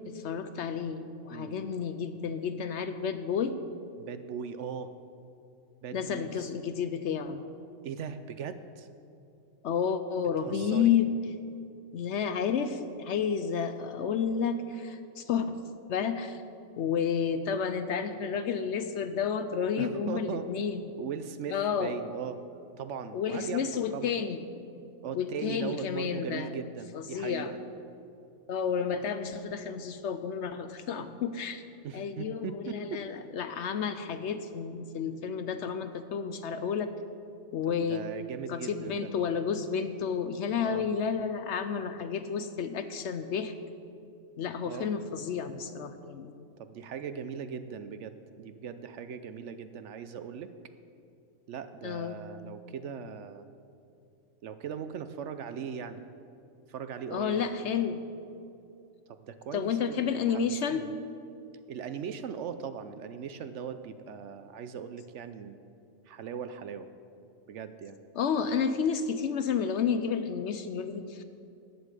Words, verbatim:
اتفرجت عليه إمم. وعجبني جدًا، جدًا، عارف Bad Boy؟ Bad Boy آه. Bad نزل Boy. الجزء الجديد بتاعه. إيه ده بجد؟! آه بتهزري! رهيب. لا عارف عايزة أقول لك تحفة، وطبعًا أنت عارف الراجل الأسود دوّة رهيب هُم الاتنين. Will Smith آه. باين آه، طبعًا Will وأبي Smith أرثر طبعًا. والتاني، آه التاني والتاني دوّة برضه كمان جميل ده جدًا، دي فظيع. حقيقة. آه ولمّا تعب مش عارفة دخل المستشفى والجنون راحوا طلعوه أيوه لا، لا، لأ، لأ، عمل حاجات في ال في الفيلم ده طالما أنت بتحبه مش هاحرقه لك، طب ده جامد وخطيب جدًا ده. بنته والّا جوز بنته، يا آه. لهوي! لا، لا، لأ، عملوا حاجات وسط الأكشن ضحك، لأ هو آه. فيلم فظيع بصراحة يعني. طب دي حاجة جميلة جدًا بجد، دي بجد حاجة جميلة جدًا عايز أقول لِك، لأ آه. ده لو كده لو كده ممكن أتفرّج عليه يعني، أتفرّج عليه آه قريب. لأ حلو. طب ده طب كويس وأنت بتحب أوي، الأنيميشن؟ حمستيني. الأنيميشن آه طبعًا، الأنيميشن دوّة بيبقى عايز أقول لِك يعني حلاوة الحلاوة، بجد يعني. آه أنا في ناس كتير مثلًا ملاقوني أجيب الأنيميشن يقولوا لي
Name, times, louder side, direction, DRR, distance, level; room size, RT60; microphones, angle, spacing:
voice 1, 0.1-3.6 5.9-7.4 9.6-11.1 11.9-15.6 15.9-16.4 16.8-20.8 21.5-22.0 23.1-24.4 25.1-26.5 26.9-27.5 28.5-31.6 31.9-36.9 37.5-38.0 38.5-43.5 44.4-46.5 51.8-52.2 57.1-58.0 59.5-60.8 68.2-71.2, left 7 dB, 65° left, 10 dB, 0.8 m, -31 dB
voice 2, 4.0-4.9 5.8-6.5 7.8-8.9 10.4-11.0 19.8-20.5 21.0-22.4 22.8-23.6 23.9-24.1 25.0-27.6 31.8-33.1 37.8-39.1 40.6-40.9 44.6-44.9 46.6-50.5 51.5-53.5 54.4-56.0 56.7-57.4 59.1-60.0 60.3-60.9 61.7-65.6 66.1-66.9 67.5-68.0, right 7 dB, 65° right, 10 dB, 0.8 m, -39 dB
14.0 x 9.4 x 4.8 m, 2.6 s
omnidirectional pair, 1.4 m